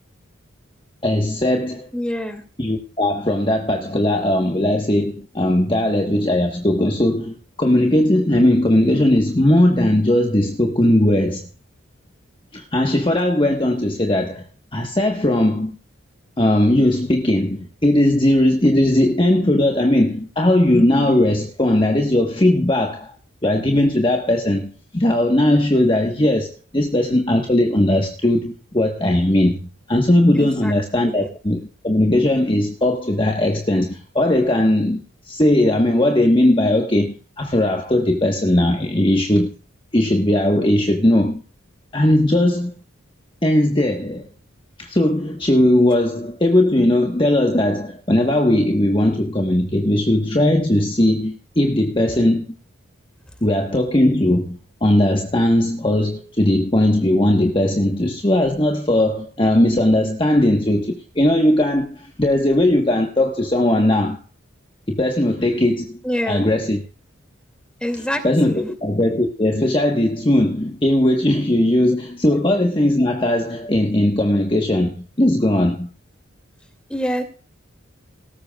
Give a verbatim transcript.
except Yeah. you are from that particular um will I say um dialect which I have spoken. So communicating I mean communication is more than just the spoken words. And she further went on to say that aside from um you speaking, it is the it is the end product, I mean how you now respond, that is your feedback you are giving to that person, that will now show that yes, this person actually understood what I mean. And some people don't understand Exactly. that communication is up to that extent. Or they can say, I mean, what they mean by okay, after I've told the person now, he should he should be aw- he should know, and it just ends there. So she was able to, you know, tell us that whenever we, we want to communicate, we should try to see if the person we are talking to understands us to the point we want the person to, so as not for uh, misunderstanding to, to you know you can there's a way you can talk to someone now, the person will take it Yeah. aggressive, person will take Exactly. it aggressive, especially the tone in which you use. So all the things matters in in communication. Please go on. Yeah.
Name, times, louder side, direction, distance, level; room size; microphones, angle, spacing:
voice 1, 1.0-1.9 2.6-11.4 12.5-14.4 14.7-15.8 16.4-23.1 23.4-29.6 29.9-39.5 39.9-41.4 41.9-42.7 43.4-44.3 44.8-52.5 53.4-64.2 64.9-66.0 66.3-66.8 68.2-75.9, left 1 dB, 25° left, 1.3 m, -18 dB
voice 2, 1.9-2.4 30.3-30.7 31.0-31.3 66.0-66.5 67.8-68.7 76.9-77.2, equal, 5° left, 2.5 m, -26 dB
18.5 x 14.5 x 2.4 m
head